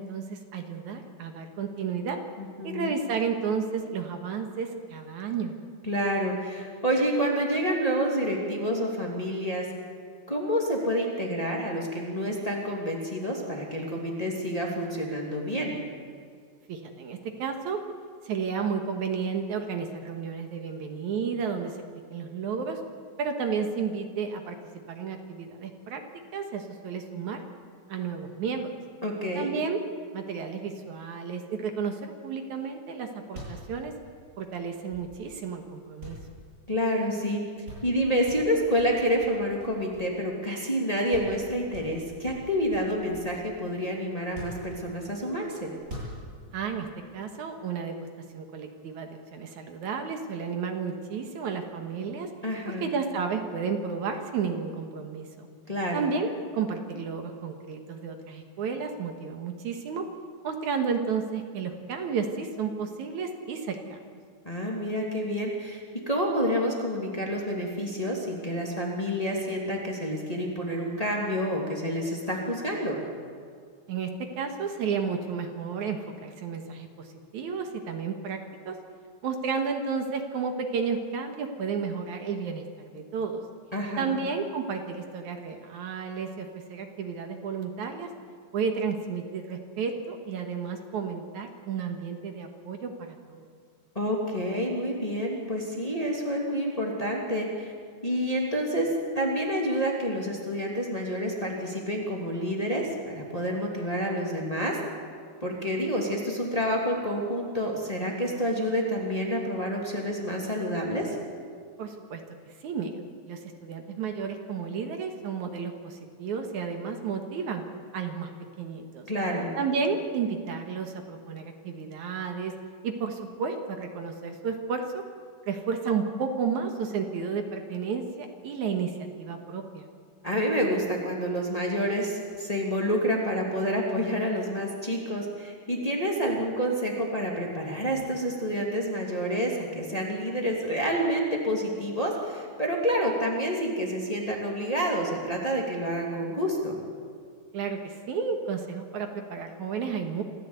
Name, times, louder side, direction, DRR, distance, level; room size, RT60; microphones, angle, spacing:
voice 1, 0.0-2.2 2.6-5.6 16.7-17.8 18.2-22.8 23.2-24.6 24.9-26.0 26.3-27.4 27.9-28.7 29.3-29.8 30.1-33.9 34.4-36.2 46.5-46.9 47.1-48.1 48.3-52.3 52.8-55.5 55.9-60.0 60.4-64.0 73.9-74.1 74.4-78.8 79.2-83.4 84.0-88.1 88.5-93.5 111.8-117.6 117.9-118.3 118.6-119.1 119.6-122.5 122.8-125.0 125.5-129.9 147.5-150.2, right 5 dB, 70° right, 5 dB, 2.7 m, -32 dB
voice 2, 2.4-2.9 5.8-9.7 10.3-15.8 29.0-29.5 36.7-45.7 52.4-52.9 55.7-56.0 64.4-73.0 83.7-84.2 93.9-97.7 98.0-104.8 105.4-111.2 119.1-119.5 130.2-146.8, equal, 10° left, -1 dB, 2.4 m, -28 dB
sound 1, 33.3-35.4 36.0-37.0 37.3-37.4 37.6-38.0 38.3-40.4 40.7-40.8 41.1-41.4 41.7-43.4 44.2-45.2 45.7-46.6, equal, 20° right, 8.1 m, -43 dB
26.5 x 14.5 x 8.2 m, 2.1 s
omnidirectional pair, 3.6 m